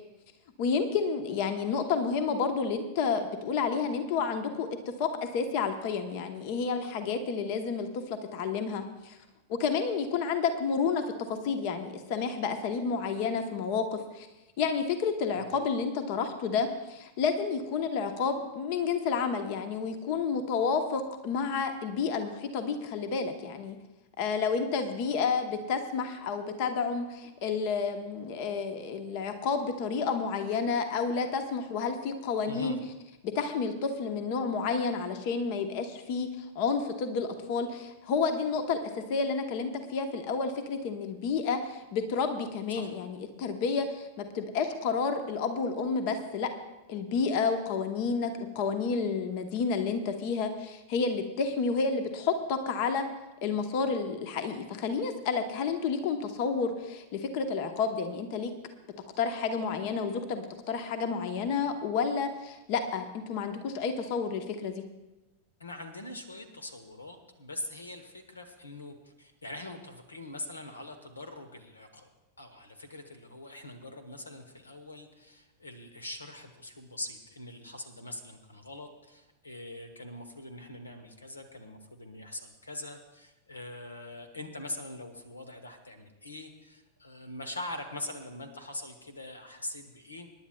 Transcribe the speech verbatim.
ويمكن يعني النقطة المهمة برضو اللي انت بتقول عليها ان انتوا عندكم اتفاق اساسي على القيم، يعني ايه هي الحاجات اللي لازم الطفلة تتعلمها، وكمان ان يكون عندك مرونة في التفاصيل، يعني السماح بأساليب معينة في مواقف. يعني فكرة العقاب اللي انت طرحته ده لازم يكون العقاب من جنس العمل يعني، ويكون متوافق مع البيئة المحيطة بيك. خلي بالك يعني آه، لو انت في بيئة بتسمح او بتدعم ال- آه، العقاب بطريقة معينة او لا تسمح، وهل في قوانين مهم. بتحمي الطفل من نوع معين علشان ما يبقاش فيه عنف ضد الأطفال. هو دي النقطة الأساسية اللي أنا كلمتك فيها في الأول، فكرة إن البيئة بتربي كمان. يعني التربية ما بتبقاش قرار الأب والأم بس، لأ، البيئة وقوانينك، القوانين المدينة اللي انت فيها هي اللي بتحمي وهي اللي بتحطك على المسار الحقيقي. فخليني أسألك، هل انتوا ليكم تصور لفكرة العقاب دي؟ يعني انت ليك بتقترح حاجة معينة وزوجتك بتقترح حاجة معينة، ولا لأ انتوا ما عندكوش أي تصور للفكرة دي؟ احنا عندنا شوية تصورات، بس هي الفكرة في انه يعني احنا متفقين مثلا على تدرج العقاب، او على فكرة اللي هو احنا نجرب مثلا في الاول ال- الشرح باسلوب بسيط، ان اللي حصل ده مثلا كان غلط، آه، كان المفروض ان احنا نعمل كذا، كان المفروض ان يحصل كذا، آه، انت مثلا لو في الوضع ده هتعمل ايه، آه، مشاعرك مثلا لما انت حصل كده حسيت بايه.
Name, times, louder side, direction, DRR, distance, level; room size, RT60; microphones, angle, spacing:
voice 1, 0.6-9.2 9.5-14.3 14.6-23.8 24.2-32.8 33.2-46.5 46.9-53.0 53.4-58.5 59.2-64.8, left 5 dB, 45° left, 8 dB, 1.0 m, -30 dB
voice 2, 32.5-32.8 42.7-42.9 65.6-72.1 72.4-90.3, left 1 dB, 75° left, 9 dB, 1.1 m, -43 dB
26.0 x 10.5 x 2.3 m, 1.0 s
figure-of-eight pair, 90°, 0 cm